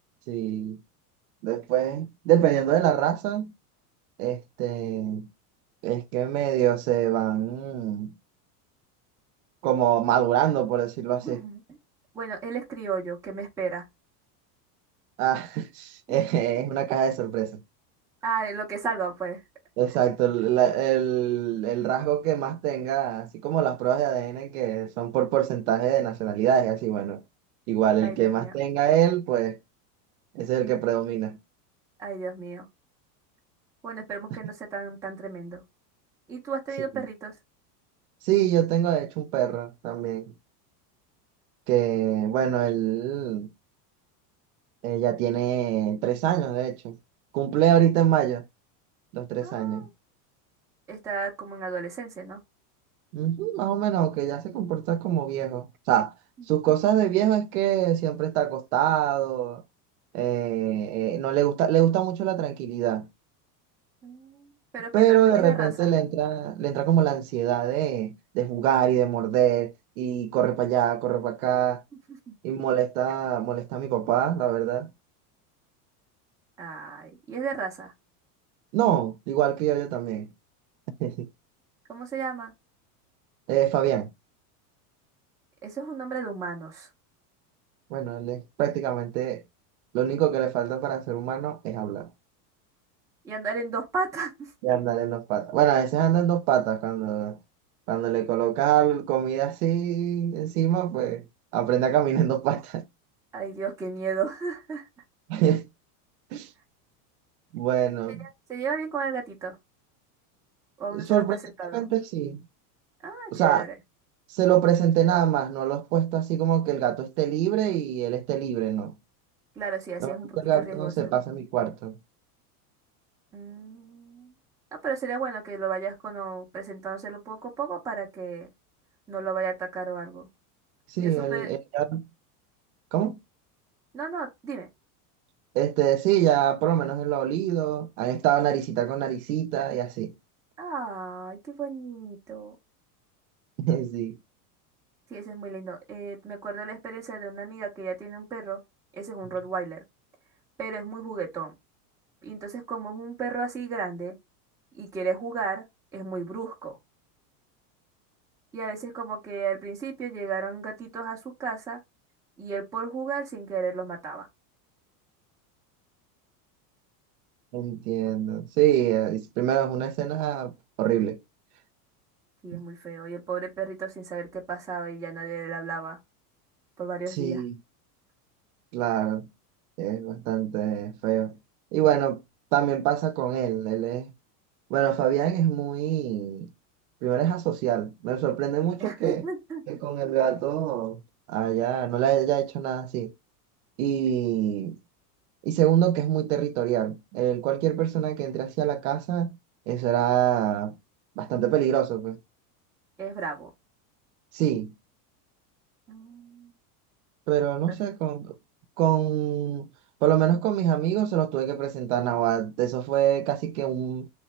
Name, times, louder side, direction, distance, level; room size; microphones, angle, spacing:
voice 1, 0.3-0.8 1.4-3.5 4.2-5.3 5.8-8.1 9.6-11.4 15.2-17.6 19.8-27.2 27.7-29.6 30.3-31.4 36.9-37.1 38.2-40.2 41.7-43.5 44.8-47.0 47.3-48.4 49.1-49.9 53.1-56.1 56.5-59.6 60.1-63.1 64.9-71.8 72.4-74.9 78.7-80.3 81.0-81.3 83.5-84.1 87.9-89.4 89.9-92.1 94.6-97.4 97.9-101.2 101.5-102.8 105.3-105.7 106.3-106.5 107.5-108.3 110.9-111.4 111.7-112.4 113.3-113.6 114.3-118.9 120.0-122.0 130.9-132.1 132.9-133.2 135.5-140.1 143.6-144.2 167.5-170.5 170.8-171.2 172.5-172.6 177.2-177.5 178.7-179.3 179.8-181.4 181.7-182.2 182.5-184.1 184.7-186.5 187.0-189.2 189.7-191.0 191.3-193.1 193.8-194.8 195.4-199.4 199.7-200.8 201.2-202.2 204.3-204.7 207.3-208.3 208.8-209.7 210.0-214.1, right 11 dB, 65° right, 0.7 m, -25 dB
voice 2, 11.0-11.6 12.1-13.9 16.1-16.7 18.2-19.4 28.0-28.5 32.0-32.7 33.8-35.6 36.3-37.4 49.4-49.9 50.9-52.4 56.4-56.5 64.0-65.9 72.3-72.4 76.6-77.9 81.9-82.5 85.6-86.9 93.2-94.5 103.3-104.9 108.5-109.6 110.8-111.9 113.0-113.7 119.6-121.1 123.3-124.3 124.7-128.5 129.1-130.3 131.0-131.5 133.9-134.7 140.6-142.6 145.1-148.6 148.9-149.8 150.6-151.5 152.2-154.2 154.7-155.7 155.9-156.8 158.5-161.8 162.4-164.3 172.4-176.0 176.8-177.4 188.8-189.6 203.0-203.5 205.9-206.5 207.7-207.8, right 5 dB, 5° right, 0.6 m, -34 dB
3.3 x 3.1 x 2.9 m
supercardioid pair, 165°, 47 cm